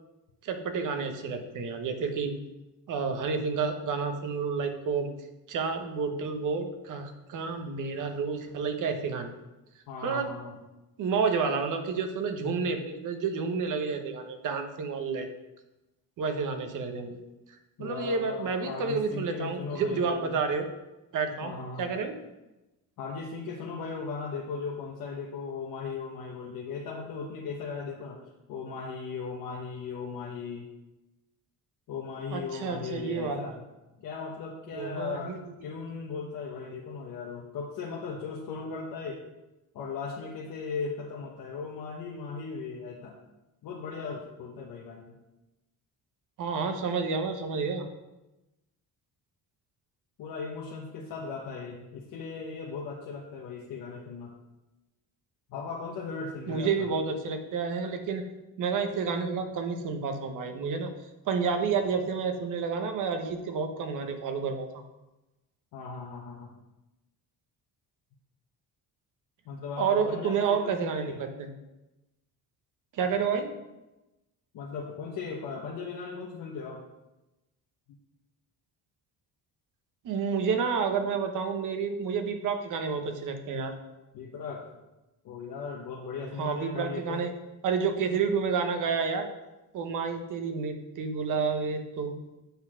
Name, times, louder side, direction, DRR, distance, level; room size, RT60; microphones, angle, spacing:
voice 1, 0.4-2.3 2.9-5.1 5.5-9.3 10.0-10.3 11.0-15.3 16.2-17.2 17.8-20.7 21.1-22.1 32.3-33.6 34.7-35.5 46.4-47.9 56.5-58.2 58.6-60.9 61.2-64.8 69.8-71.3 72.9-73.5 80.0-83.7 86.4-87.3 87.6-89.3 89.7-92.2, right 5 dB, 55° right, 6 dB, 1.0 m, -30 dB
voice 2, 9.9-10.5 17.8-20.4 21.4-21.9 23.0-28.2 28.5-30.7 31.9-33.5 34.0-39.2 39.7-43.2 43.6-45.1 50.2-54.3 55.5-56.9 65.7-66.5 69.5-71.2 74.5-76.8 84.1-84.6 85.2-87.2, left 5 dB, 65° left, -2 dB, 1.0 m, -37 dB
8.4 x 4.1 x 6.1 m, 1.0 s
cardioid pair, 170°, 37 cm